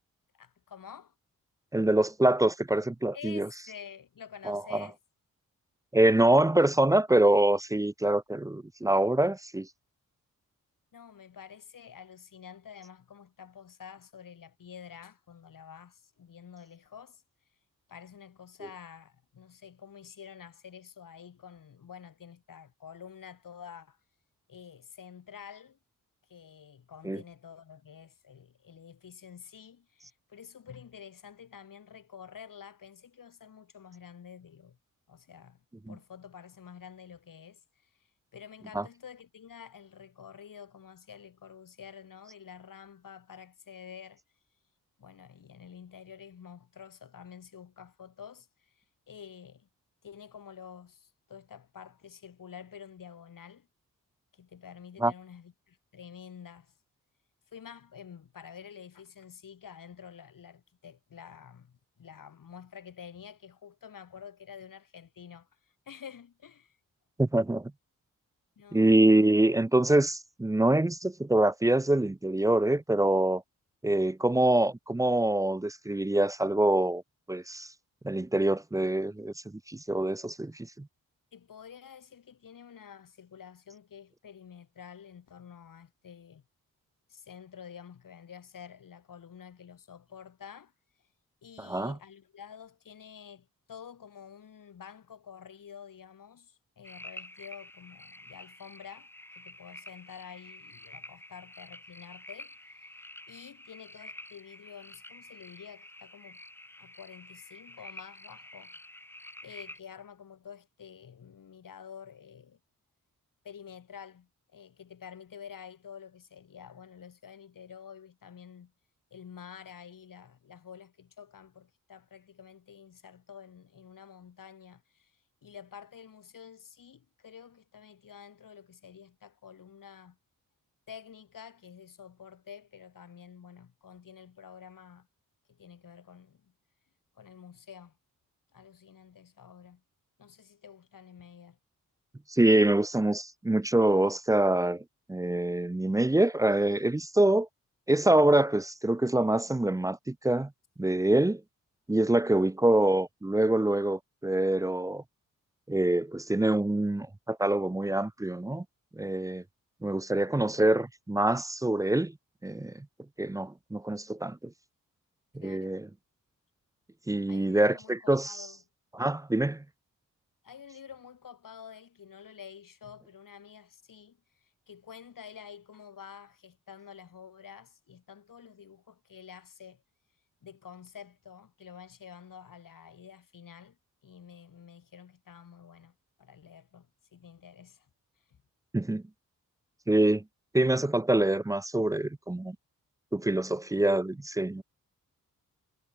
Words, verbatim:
¿Cómo? El de los platos que parecen platillos. Ese, ¿lo conoces? Ajá. Eh, no en persona, pero sí, claro que el- la obra, sí. No, me parece alucinante además cómo está posada sobre la piedra cuando la vas viendo de lejos. Parece una cosa, no sé cómo hicieron hacer eso ahí con, bueno, tiene esta columna toda eh, central que Sí, contiene todo lo que es el, el edificio en sí, pero es súper interesante también recorrerla. Pensé que iba a ser mucho más grande de lo, o sea, ujú, por foto parece más grande de lo que es, pero me encantó ajá, esto de que tenga el recorrido como hacía Le Corbusier, ¿no? De la rampa para acceder. Bueno, y en el interior es monstruoso también si buscas fotos. Eh, Tiene como los, toda esta parte circular pero en diagonal que te permite ajá, tener unas vistas tremendas. Fui más em, para ver el edificio en sí que adentro la, la, arquitect- la, la muestra que tenía, que justo me acuerdo que era de un argentino. No, Y entonces, no he visto fotografías del interior, ¿eh? Pero eh, ¿cómo, cómo describirías algo, pues, del interior de ese edificio o de esos edificios? te podría decir que tiene una circulación que es perimetral en torno a este centro, digamos que vendría a ser la columna que lo soporta, y Ajá, a los lados tiene todo como un banco corrido, digamos, eh, revestido como de alfombra, que te puedes sentar ahí y acostarte, reclinarte, y tiene todo este vidrio, no sé cómo se le diría, que está como a cuarenta y cinco o más bajo, eh, que arma como todo este mirador eh, perimetral, eh, que te permite ver ahí todo lo que sería, bueno, la ciudad de Niterói, ves también el mar ahí, la- las olas que chocan, porque está prácticamente inserto en, en una montaña. Y la parte del museo en sí creo que está metida dentro de lo que sería esta columna técnica, que es de soporte, pero también, bueno, contiene el programa que tiene que ver con, con el museo. Alucinante esa obra. No sé si te gusta Niemeyer. sí, me gusta mus- mucho Oscar eh, Niemeyer. Eh, he visto esa obra, pues creo que es la más emblemática de él y es la que ubico luego, luego, pero eh, pues tiene un, un catálogo muy amplio, ¿no? Eh, me gustaría conocer más sobre él, eh, porque no, no conozco tanto. Claro. Eh, Hay y un de libro muy copado. arquitectos, ah, dime. Hay un libro muy copado de él que no lo leí yo, pero una amiga sí, que cuenta él ahí cómo va gestando las obras y están todos los dibujos que él hace de concepto que lo van llevando a la idea final y me, me dijeron que estaba muy bueno para leerlo, si te interesa. Sí, sí, me hace falta leer más sobre como tu filosofía de diseño.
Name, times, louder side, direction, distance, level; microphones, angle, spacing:
voice 1, 0.3-1.1 3.1-5.0 10.9-17.2 17.9-24.0 24.5-25.8 26.3-34.8 35.1-37.9 38.3-44.2 45.0-49.7 50.0-53.7 54.3-56.7 57.5-66.8 68.6-68.9 81.3-86.4 87.1-90.7 91.4-102.9 103.3-106.4 106.8-108.8 109.4-112.6 113.4-118.7 119.1-130.2 130.9-135.1 135.5-136.5 137.1-138.0 138.5-139.8 140.2-141.6 165.4-165.8 167.3-168.6 170.4-179.8 180.4-183.8 184.0-187.9, left 8 dB, 65° left, 3.4 m, -49 dB
voice 2, 1.7-3.5 4.5-4.9 5.9-9.7 27.0-27.2 35.9-36.0 38.7-38.8 55.0-55.1 67.2-67.7 68.7-73.4 73.8-77.0 77.3-77.7 78.0-80.9 91.6-92.0 142.3-144.8 145.1-147.5 147.9-150.5 150.8-151.4 151.9-155.0 155.7-158.6 159.0-159.4 159.8-162.1 162.4-162.9 163.2-164.4 165.3-165.9 167.1-168.4 169.0-169.6 188.7-189.0 189.9-190.2 190.5-192.6 193.1-194.6, right 1 dB, 10° right, 0.5 m, -25 dB
sound 1, 96.8-109.8, left 1 dB, 5° left, 0.9 m, -49 dB
cardioid pair, 80°, 35 cm